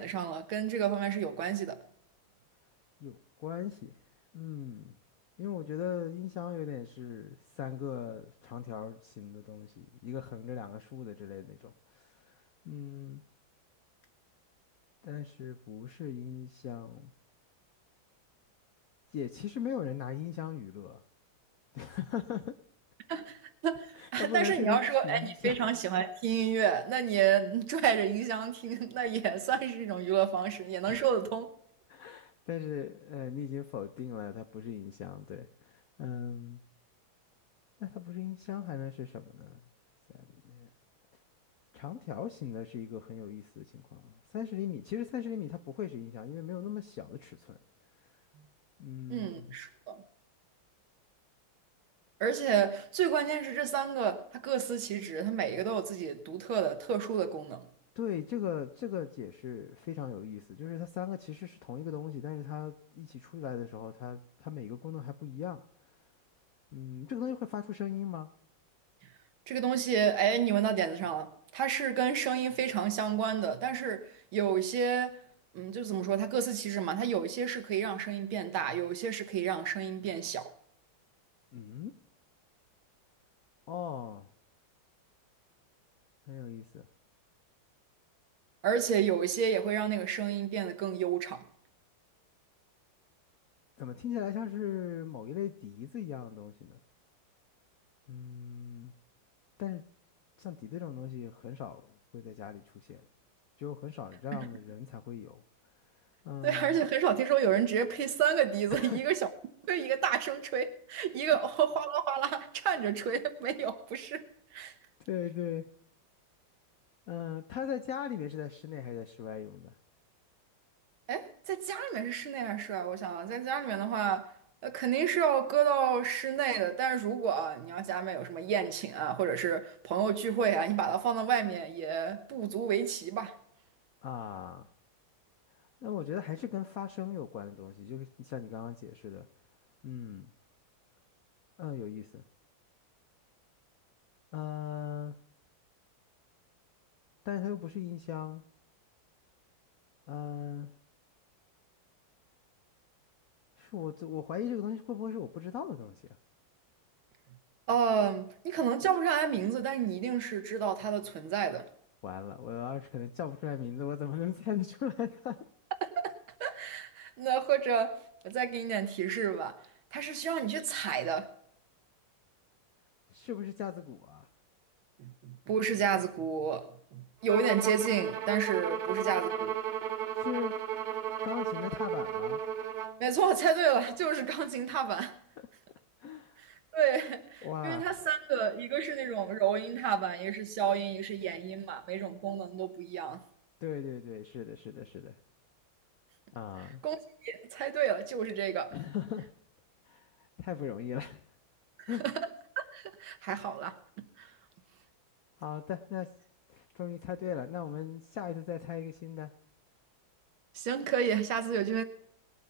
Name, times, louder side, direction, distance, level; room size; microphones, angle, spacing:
voice 1, 0.0-1.8 23.1-31.5 49.1-50.0 52.2-57.6 69.5-75.2 75.5-80.5 88.6-91.4 104.3-104.4 106.4-109.2 109.6-114.2 114.5-114.7 121.1-124.3 124.6-133.4 157.7-161.7 165.8-169.6 169.9-171.3 175.0-179.6 183.0-185.1 186.7-193.2 196.8-197.0 197.2-198.8 201.8-202.3 202.6-203.8 204.2-204.3 210.6-211.8, right 8 dB, 85° right, 1.9 m, -30 dB
voice 2, 3.0-3.9 4.3-5.0 5.4-12.3 12.6-13.2 15.0-17.1 19.1-21.0 21.7-22.6 24.0-25.6 30.9-31.1 31.9-36.6 37.8-39.6 40.1-40.7 41.7-47.6 48.8-49.6 58.0-65.6 66.7-68.3 81.5-81.9 83.7-84.3 86.3-86.9 93.8-96.8 98.1-98.9 99.6-99.8 100.4-103.0 103.6-105.4 106.2-106.8 108.7-109.0 111.3-111.4 115.1-115.6 117.1-119.8 134.0-134.7 135.8-139.3 139.8-140.3 141.6-142.2 144.3-145.2 147.2-148.4 150.1-150.7 153.6-156.0 162.0-165.4 173.1-174.3 180.1-180.5 181.2-182.4 186.0-186.4 187.4-188.0 193.6-195.2 196.3-196.8 198.7-199.3 199.8-201.2 201.9-202.0 205.4-206.1 206.5-209.3, left 10 dB, 65° left, 0.8 m, -39 dB
Bowed string instrument, 177.3-183.0, right 9 dB, 60° right, 1.2 m, -34 dB
19.5 x 8.4 x 5.7 m
omnidirectional pair, 2.2 m